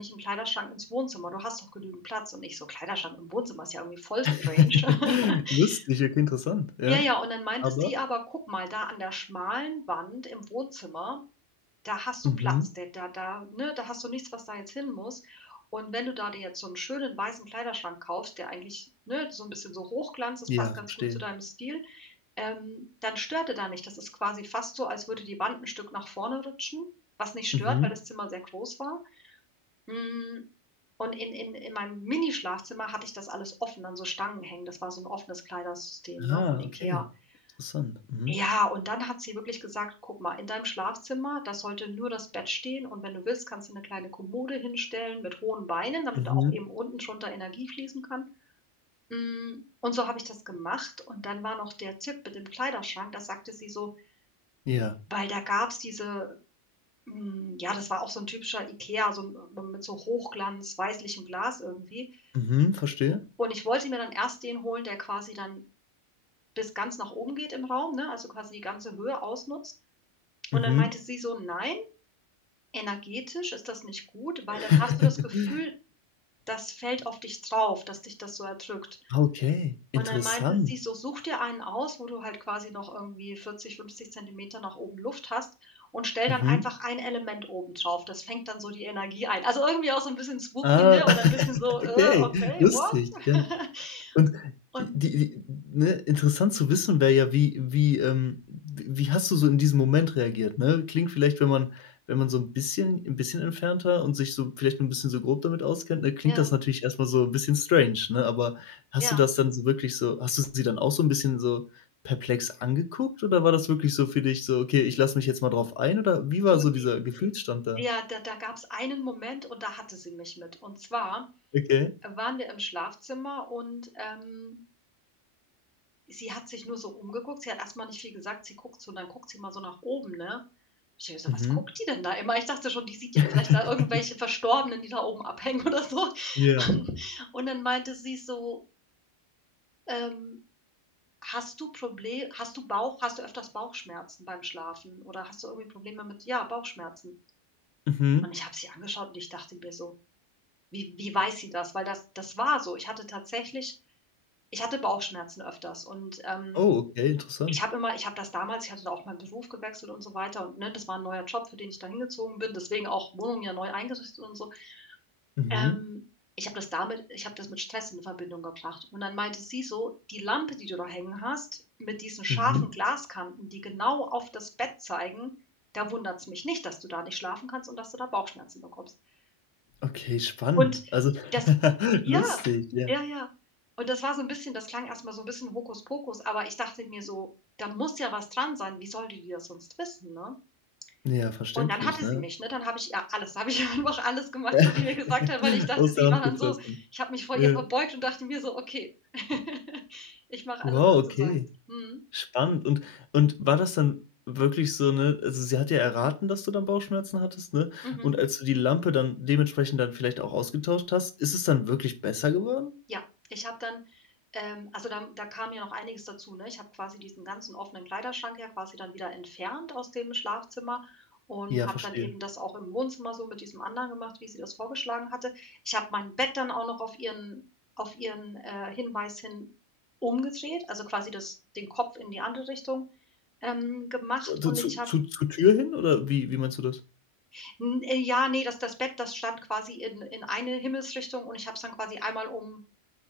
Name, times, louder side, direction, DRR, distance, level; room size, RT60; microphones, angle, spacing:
voice 1, 0.0-5.8 6.9-11.2 11.8-26.9 27.2-29.0 29.2-29.4 29.9-30.4 31.0-37.0 38.3-48.2 49.1-53.9 55.1-56.4 57.1-62.0 63.4-65.6 66.6-69.7 70.5-71.9 72.7-75.7 76.5-79.1 79.9-94.2 94.7-95.0 106.2-106.5 109.0-109.2 116.5-116.9 117.2-117.3 117.8-121.2 122.0-124.6 126.1-130.4 131.0-138.6 139.9-140.4 141.2-147.1 148.2-149.9 150.7-153.7 154.5-156.6 157.5-165.0 165.5-166.0 166.4-171.5 171.8-175.3 175.7-178.9 180.6-181.0 181.3-181.4 182.0-182.4 182.9-183.3 183.8-187.3 187.6-190.4 191.5-198.9 199.1-200.8 201.2-201.3 201.7-202.0 207.8-208.1 212.9-213.0 213.3-214.0 214.3-221.0 221.3-227.4 227.8-229.5 230.0-232.8 233.4-234.9 237.3-242.6, left 1 dB, ahead, 3 dB, 1.2 m, -34 dB
voice 2, 4.2-4.7 5.1-7.0 7.6-7.9 12.2-12.7 20.5-21.2 27.5-27.9 36.2-37.0 37.6-38.3 46.2-46.6 54.7-54.9 62.3-63.2 70.5-70.9 74.5-75.6 79.1-80.7 86.4-86.6 90.6-91.5 91.8-93.4 94.1-94.5 94.8-111.6 112.0-117.8 121.5-121.9 131.3-131.6 133.1-133.6 136.4-136.7 147.9-148.3 156.5-157.6 165.4-165.8 172.3-172.6 179.8-182.9 191.0-192.2 194.5-194.9 195.4-196.8 197.3-197.6 200.6-201.5 202.1-204.0 204.3-212.7 221.5-222.1 234.3-236.8, left 8 dB, 75° left, 11 dB, 0.9 m, -25 dB
8.3 x 4.6 x 2.5 m, 0.29 s
omnidirectional pair, 1.2 m